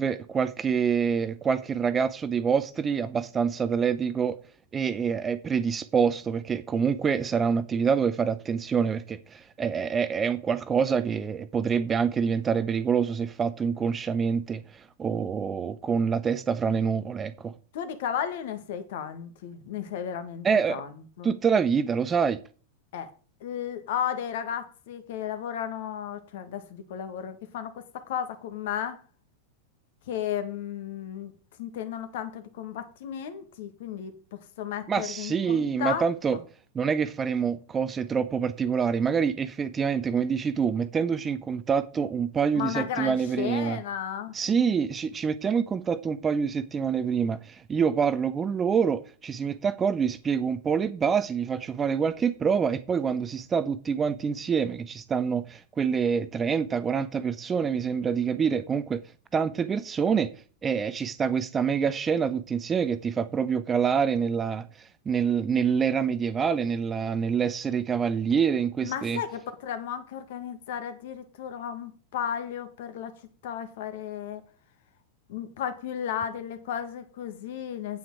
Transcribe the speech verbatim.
Beh, qualche qualche ragazzo dei vostri abbastanza atletico e e è predisposto, perché comunque sarà un'attività dove fare attenzione, perché è è è un qualcosa che potrebbe anche diventare pericoloso se fatto inconsciamente o con la testa fra le nuvole, ecco. Tu di cavalli ne sai tanti, ne sai veramente Eh, tanto. tutta la vita, lo sai. Eh, l- ho dei ragazzi che lavorano, cioè adesso dico lavoro, che fanno questa cosa con me, che mm, si intendono tanto di combattimenti, quindi posso Ma mettervi in sì, ma tanto contatto. non è che faremo cose troppo particolari, magari effettivamente, come dici tu, mettendoci in contatto un paio Ma di una gran settimane prima. scena! Sì, ci, ci mettiamo in contatto un paio di settimane prima, io parlo con loro, ci si mette d'accordo, gli spiego un po' le basi, gli faccio fare qualche prova e poi quando si sta tutti quanti insieme, che ci stanno quelle trenta quaranta persone, mi sembra di capire, comunque tante persone, e ci sta questa mega scena tutti insieme che ti fa proprio calare nella nel- nell'era medievale, nella- nell'essere cavaliere, in Ma queste... sai che potremmo anche organizzare addirittura un palio per la città e fare un po' più in là delle cose così, nel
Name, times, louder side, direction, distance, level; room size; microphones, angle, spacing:
voice 1, 0.0-4.4 4.7-14.6 15.0-17.5 20.4-20.8 21.2-22.4 34.9-36.4 36.7-43.8 44.3-59.0 59.3-60.3 60.6-64.6 65.1-69.2, right 6 dB, 20° right, 0.7 m, -26 dB
voice 2, 17.7-20.9 21.2-21.3 22.9-23.1 23.4-29.0 30.1-31.3 31.6-36.0 36.3-36.4 42.5-44.4 68.8-73.1 73.4-74.4 75.3-78.0, left 9 dB, 55° left, 1.8 m, -34 dB
8.9 x 8.9 x 4.7 m
figure-of-eight pair, 90°, 0 cm